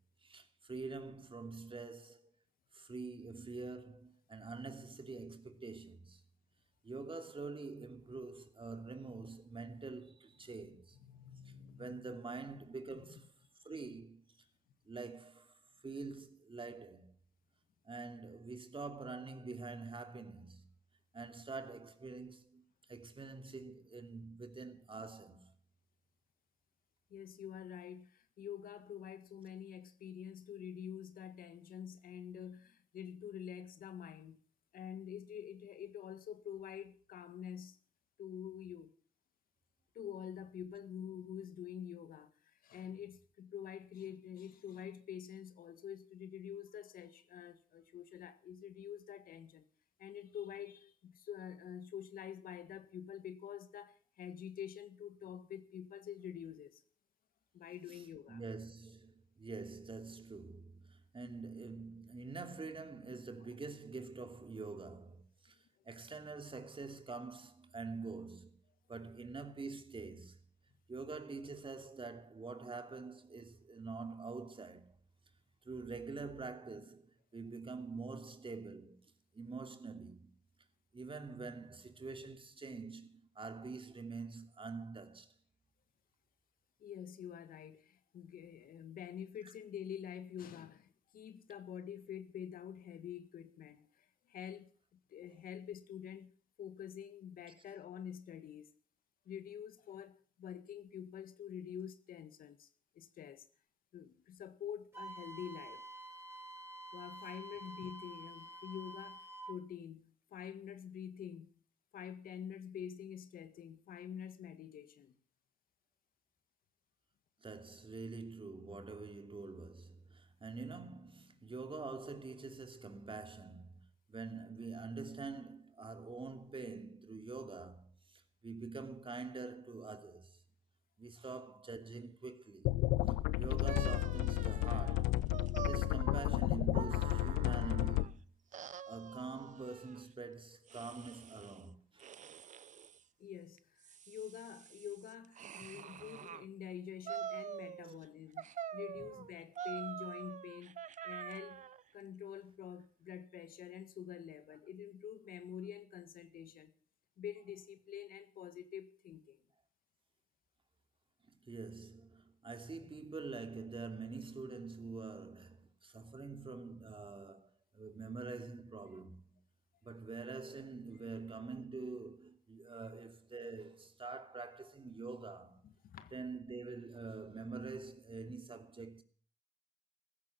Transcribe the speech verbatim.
Freedom from stress, free fear, and unnecessary expectations. Yoga slowly improves or removes mental chains. When the mind becomes free, like feels lighter, and we stop running behind happiness and start experience, experiencing in within ourselves. Yes, you are right. Yoga provides so many experience to reduce the tensions and uh, re- to relax the mind, and it, it, it also provide calmness to you, to all the people who, who is doing yoga. And it's to provide create it provides patience also. Is to reduce the sesh- uh, social is reduce the tension, and it provide so, uh, uh, socialized by the people, because the hesitation to talk with people is reduces by doing yoga. Yes, yes, that's true. And um, inner freedom is the biggest gift of yoga. External success comes and goes, but inner peace stays. Yoga teaches us that what happens is not outside. Through regular practice, we become more stable emotionally. Even when situations change, our peace remains untouched. Yes, you are right. G- Benefits in daily life yoga keeps the body fit without heavy equipment. Help help student focusing better on studies. Reduce for working pupils to reduce tensions, stress, support a healthy life. Wow, five minutes breathing, uh, yoga routine, five minutes breathing, five ten minutes basic stretching, five minutes meditation. That's really true, whatever you told us. And you know, yoga also teaches us compassion. When we understand our own pain through yoga, we become kinder to others. We stop judging quickly. Yoga softens the heart. This compassion improves humanity. A calm person spreads calmness around. Yes, yoga yoga improve indigestion and metabolism, reduce back pain, joint pain, help control pro- blood pressure and sugar level. It improve memory and concentration, build discipline and positive thinking. Yes, I see people like there are many students who are suffering from uh, memorizing problem. But whereas in we're coming to uh, if they start practicing yoga, then they will uh, memorize any subject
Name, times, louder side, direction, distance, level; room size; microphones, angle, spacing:
voice 1, 0.2-2.3 2.7-6.2 6.8-11.0 11.4-13.3 13.6-14.2 14.9-17.1 17.8-20.7 21.1-25.5 57.9-65.6 65.8-68.6 68.9-70.4 70.9-75.0 75.6-79.0 79.3-80.3 80.9-85.3 117.4-123.8 124.1-130.4 131.0-132.7 133.1-135.3 135.6-138.2 138.9-142.1 161.4-169.4 169.8-175.6 176.1-179.0, right 4 dB, 35° right, 2.8 m, -46 dB
voice 2, 11.0-12.0 12.9-13.3 27.1-34.4 34.7-37.8 38.2-38.9 39.9-49.6 50.0-56.8 57.5-58.4 86.8-96.3 96.6-98.7 99.2-102.7 102.9-103.5 103.9-105.8 106.9-111.5 111.9-115.1 143.2-150.8 151.0-151.6 151.9-156.7 157.2-159.4 172.8-172.9 175.6-176.1, left 9 dB, 70° left, 1.7 m, -47 dB
Wind instrument woodwind instrument, 104.9-109.6, right 2 dB, 15° right, 6.3 m, -49 dB
sound 1, 132.6-138.0, left 17 dB, 85° left, 0.6 m, -32 dB
sound 2, 133.6-138.1 138.5-140.1 140.7-141.6 142.0-143.0 143.6-146.5 147.1-148.0 148.4-151.8, right 9 dB, 55° right, 0.7 m, -46 dB
15.5 x 14.0 x 6.0 m
hypercardioid pair, 45°, 15 cm